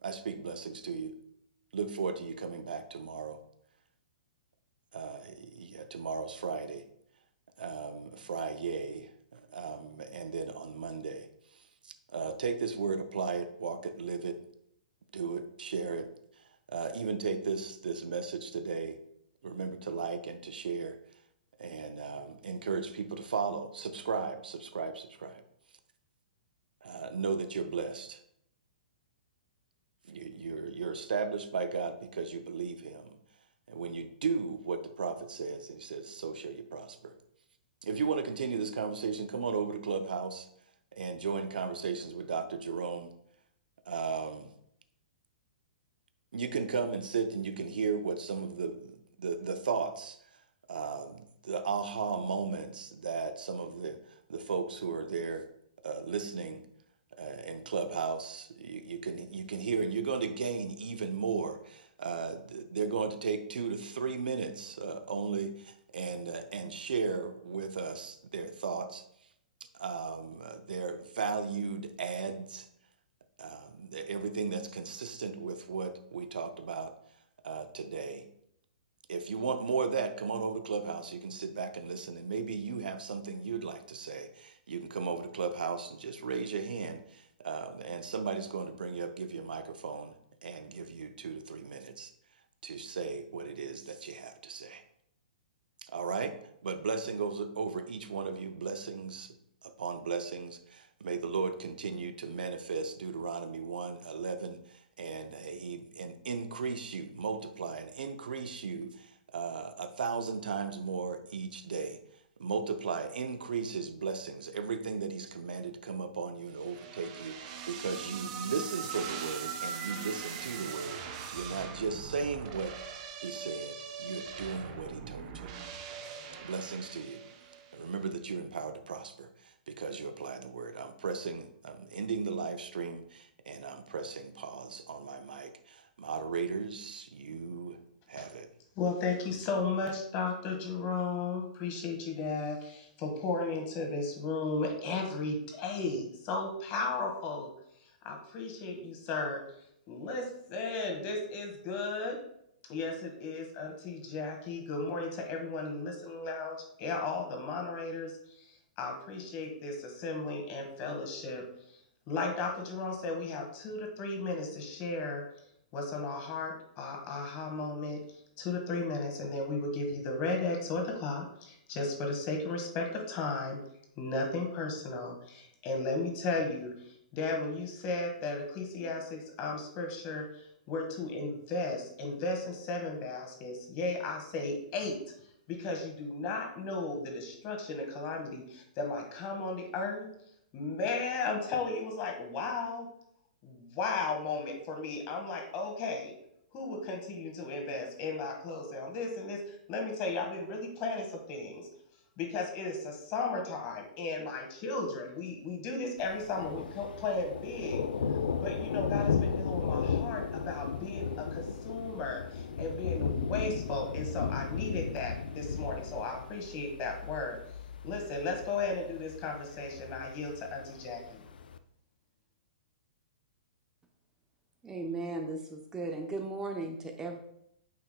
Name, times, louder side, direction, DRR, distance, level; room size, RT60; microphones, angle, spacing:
voice 1, 0.0-1.2 1.7-3.4 4.9-6.8 7.6-11.3 11.5-14.4 15.1-16.1 16.7-19.0 19.4-21.0 21.6-25.4 26.8-28.2 30.0-33.2 33.7-37.1 37.8-40.5 40.9-43.1 43.9-44.5 46.3-50.2 50.7-55.4 55.8-56.6 57.2-69.0 69.8-72.7 73.4-76.9 77.4-78.3 79.1-90.1 90.4-92.1 92.6-94.8 95.8-96.3 96.6-99.3 99.6-112.0 112.4-125.6 126.4-127.2 127.7-137.8 138.1-138.5, right 5 dB, 85° right, 10 dB, 0.6 m, -36 dB
sound 1, 116.6-127.9, right 7 dB, 45° right, 0.8 m, -42 dB
voice 2, 138.8-147.5 148.0-149.4 149.9-152.2 152.7-161.8 162.1-165.2 165.7-168.0 168.4-173.6 174.0-185.0 185.5-190.1 190.5-192.9 193.4-196.1 196.5-201.7 202.2-207.8 208.4-217.4 217.8-221.2, left 3 dB, 35° left, 3 dB, 1.7 m, -35 dB
Thunder, 206.0-221.6, left 6 dB, 85° left, 0.5 m, -35 dB
voice 3, 224.6-227.2, right 2 dB, 10° right, 3 dB, 0.7 m, -36 dB
8.8 x 5.7 x 2.2 m, 0.73 s
hypercardioid pair, 135°, 5 cm